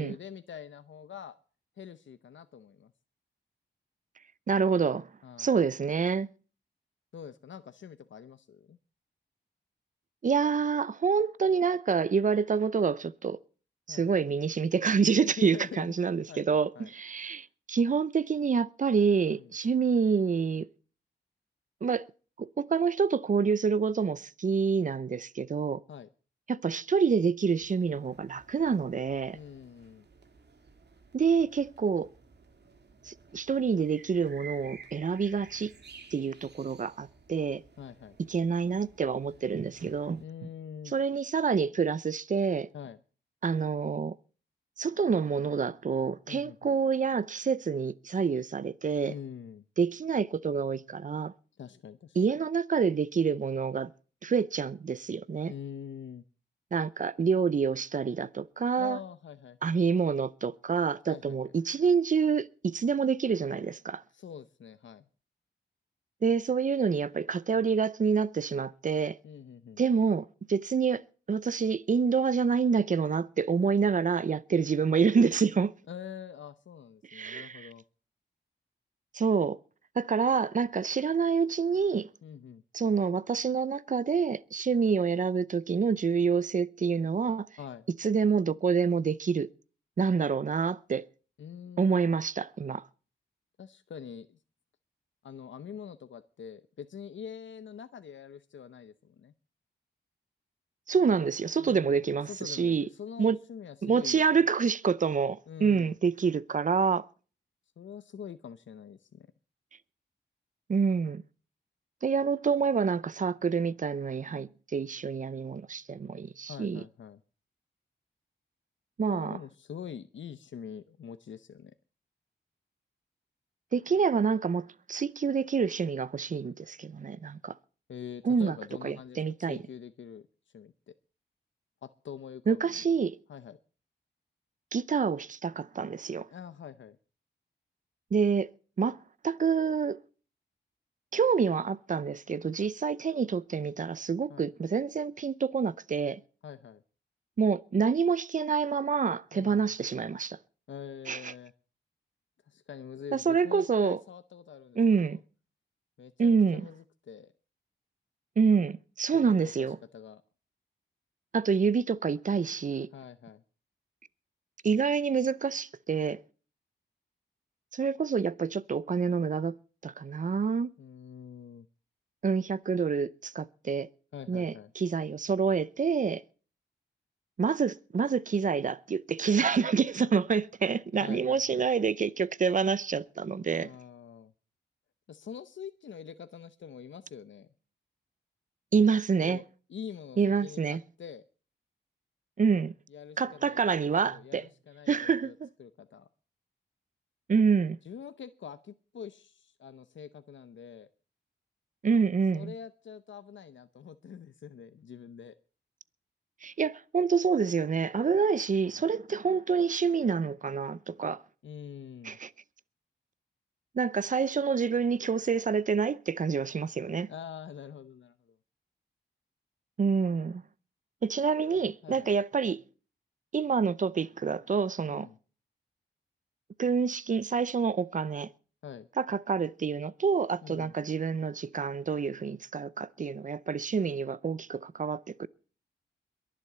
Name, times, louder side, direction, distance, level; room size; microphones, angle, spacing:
voice 1, 0.0-1.4 1.8-2.9 5.2-5.5 7.1-8.8 13.9-14.2 15.2-15.9 16.3-16.9 19.2-19.5 25.9-26.1 29.3-30.1 37.8-38.2 40.2-40.9 42.7-43.0 46.3-46.7 49.0-49.6 51.6-52.2 55.5-56.2 58.8-59.8 61.1-61.4 64.1-65.0 69.2-69.8 75.9-77.8 82.2-82.6 87.6-87.8 91.4-92.1 93.6-94.4 95.2-99.3 101.6-104.4 105.5-106.0 107.8-109.3 116.5-117.2 119.1-121.7 127.9-130.3 130.5-130.7 131.8-132.8 133.3-133.6 136.3-137.0 144.3-144.5 146.4-146.8 149.3-149.7 150.7-151.5 152.4-155.2 156.0-157.3 159.1-159.5 159.9-160.2 162.9-163.4 170.8-171.7 174.1-174.7 181.0-181.6 183.6-184.3 185.1-187.5 189.2-189.4 189.7-191.2 192.9-193.6 194.0-196.1 197.8-200.9 202.3-205.3 211.4-212.2 217.1-218.4 221.8-222.1 224.9-225.2 228.6-228.9 230.4-230.7, left 8 dB, 80° left, 0.7 m, -45 dB
voice 2, 4.5-5.1 5.4-6.3 10.2-13.4 13.9-20.7 21.8-22.1 22.4-25.8 26.5-29.4 31.1-32.1 33.0-35.7 36.1-37.6 38.3-40.2 40.9-42.7 43.4-44.2 44.8-49.1 49.8-51.3 52.2-53.9 54.2-55.5 56.7-59.0 59.6-64.0 66.2-69.2 69.8-71.0 71.3-75.7 77.1-77.7 79.1-79.6 80.0-82.1 82.7-87.5 88.0-89.5 90.0-91.1 91.8-92.8 100.9-102.8 103.2-103.4 103.8-107.1 110.7-111.2 112.0-116.8 119.0-119.4 123.7-127.5 128.2-128.5 128.8-129.6 132.5-133.2 134.7-136.3 138.1-138.5 138.8-139.0 139.2-140.0 141.1-146.2 147.4-150.4 151.1-151.3 153.1-154.0 154.8-155.2 156.2-156.6 158.4-159.8 161.3-162.9 164.6-166.2 167.7-169.6 169.8-170.7 172.2-173.9 174.3-176.2 177.4-183.7 188.7-189.4 190.2-190.8 192.4-192.7 193.2-194.4 194.9-195.5 197.3-197.8 201.8-202.5 206.4-211.2 212.0-212.3 213.8-217.1 219.8-220.4 221.0-222.6 223.3-225.1 226.6-228.3 229.0-235.3, right 6 dB, 40° right, 0.6 m, -27 dB
sound 1, 27.6-40.2, right 6 dB, 60° right, 2.3 m, -54 dB
22.0 x 7.6 x 6.8 m
wide cardioid pair, 115°, 19 cm